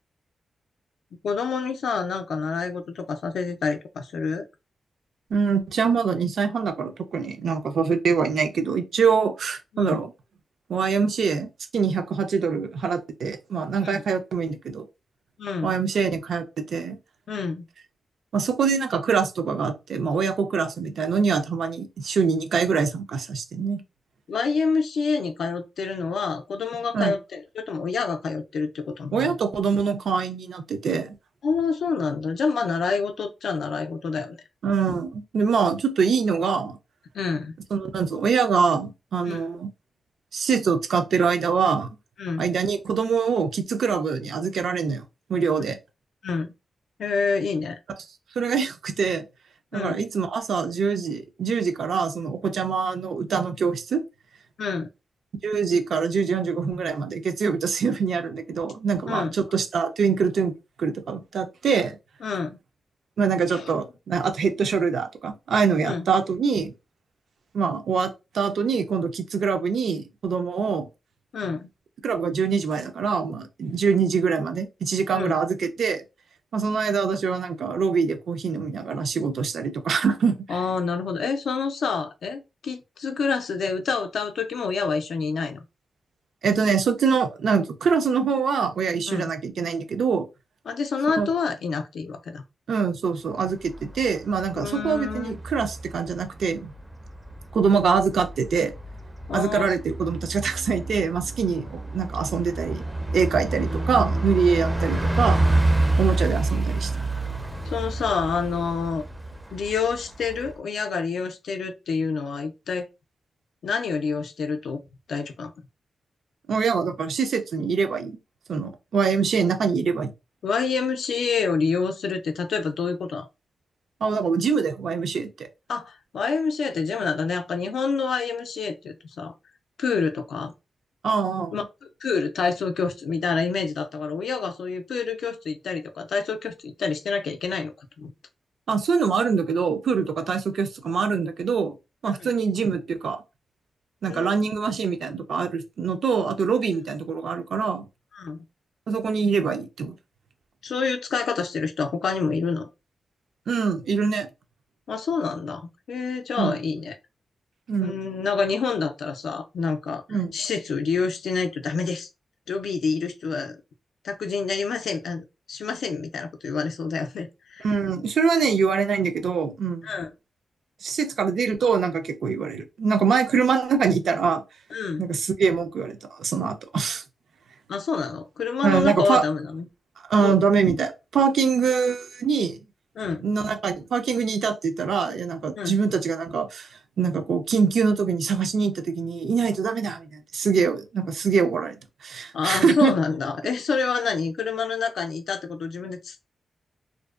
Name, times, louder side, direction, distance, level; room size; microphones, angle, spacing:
voice 1, 1.2-4.5 9.7-10.0 13.8-14.0 15.4-15.7 17.3-17.6 24.3-29.4 31.4-34.4 37.1-37.5 39.2-39.4 42.2-42.4 46.2-46.5 47.0-47.8 49.7-50.0 54.6-54.9 59.0-59.4 62.2-62.6 63.5-63.7 65.8-66.1 71.3-71.7 75.1-75.4 80.5-85.6 89.1-89.3 90.7-92.4 94.6-95.4 99.3-99.8 107.6-109.0 109.5-112.9 113.6-114.8 115.1-115.5 120.4-123.3 125.7-129.3 129.8-130.5 131.5-138.1 142.2-142.3 144.1-144.4 148.1-148.4 150.6-152.7 154.9-156.9 157.8-162.1 162.5-163.6 164.0-167.7 169.8-170.1 174.7-175.1 177.7-179.7 180.2-180.3 183.0-183.3 185.6-185.7 192.3-196.2, left 5 dB, 80° left, 0.3 m, -27 dB
voice 2, 5.3-10.1 10.7-14.9 15.6-17.0 18.3-23.8 26.9-27.1 29.1-31.1 34.6-36.8 37.7-39.7 40.3-41.9 42.4-45.0 45.3-45.8 48.4-49.3 49.7-54.0 55.4-60.5 60.8-62.0 63.2-66.7 67.5-70.9 72.0-76.0 76.5-80.6 86.4-90.3 91.2-91.3 92.7-96.7 97.5-98.7 99.3-102.8 103.1-105.4 106.0-106.9 116.5-118.2 118.5-120.1 124.0-125.5 131.0-131.5 138.7-141.7 142.0-143.2 144.0-147.9 148.9-150.0 153.5-154.3 156.4-156.6 157.7-157.9 160.1-160.3 167.6-169.9 170.8-174.4 175.0-177.0 178.6-179.2 180.1-182.6 183.2-186.7 187.0-192.9, right 5 dB, 80° right, 0.4 m, -24 dB
Bus, 93.5-110.6, right 2 dB, 15° right, 0.4 m, -28 dB
2.5 x 2.1 x 2.3 m
wide cardioid pair, 120°, 0 cm